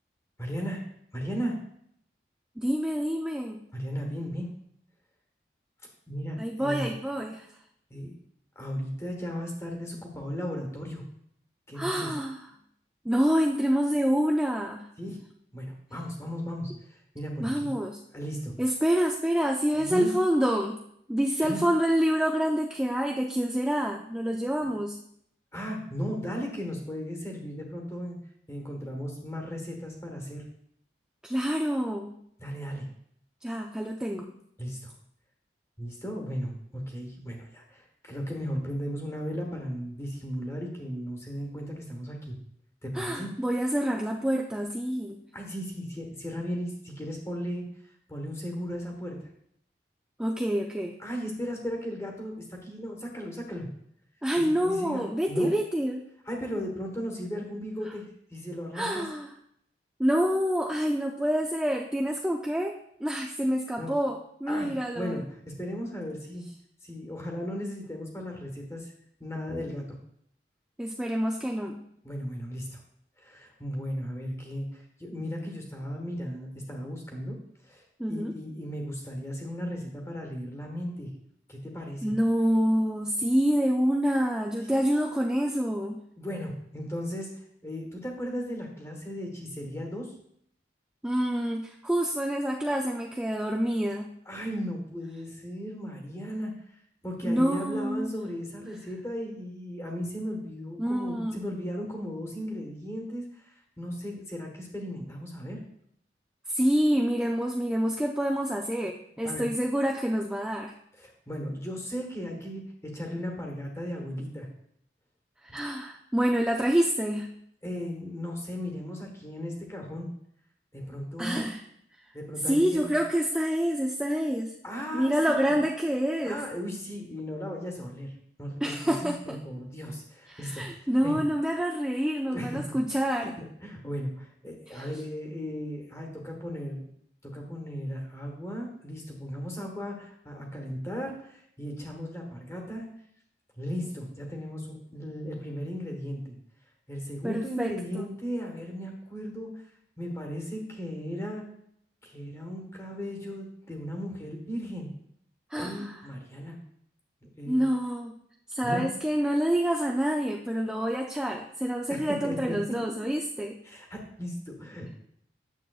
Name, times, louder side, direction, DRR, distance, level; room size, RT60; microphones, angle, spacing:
voice 1, 0.4-0.8 1.1-1.6 3.7-4.5 6.1-6.9 7.9-8.1 8.5-11.0 11.7-12.1 15.0-15.2 15.5-17.7 18.1-18.5 19.7-20.1 21.4-21.6 24.6-24.7 25.5-28.2 28.5-30.4 32.4-32.9 34.6-34.9 35.8-42.4 42.8-43.3 45.3-47.7 48.1-49.3 51.0-53.7 54.4-55.5 56.3-59.1 63.8-63.9 64.5-66.5 66.8-68.9 69.2-69.8 72.0-72.8 73.2-77.4 77.6-81.1 81.5-82.1 84.7-84.8 86.2-90.1 94.2-96.5 97.0-105.6 109.2-109.5 111.0-114.5 117.6-120.1 120.7-121.4 122.1-122.8 124.6-125.5 126.2-128.1 128.4-130.6 131.0-131.2 132.3-132.6 133.2-136.8 137.2-142.9 143.6-146.4 146.9-149.5 150.0-151.4 152.0-154.9 155.5-156.6 157.4-157.7 158.6-158.8 161.9-162.8 163.6-165.0, equal, 15° left, 1 dB, 1.2 m, -36 dB
voice 2, 2.6-3.6 6.4-7.5 11.7-12.4 13.1-14.9 17.4-18.0 18.6-20.8 21.1-25.0 31.2-32.1 33.4-34.3 42.9-45.2 50.2-50.9 54.2-56.0 57.8-57.9 58.7-59.3 60.0-65.2 70.8-71.8 78.0-78.3 82.0-86.0 91.0-94.1 97.2-98.1 100.8-101.4 106.5-110.7 115.4-117.3 121.2-121.6 122.5-124.5 124.9-126.4 128.6-129.4 130.3-133.3 134.7-134.9 147.2-148.1 155.5-156.0 157.5-158.1 158.5-163.6, equal, 5° right, 0 dB, 0.3 m, -27 dB
9.1 x 7.1 x 2.3 m, 0.71 s
head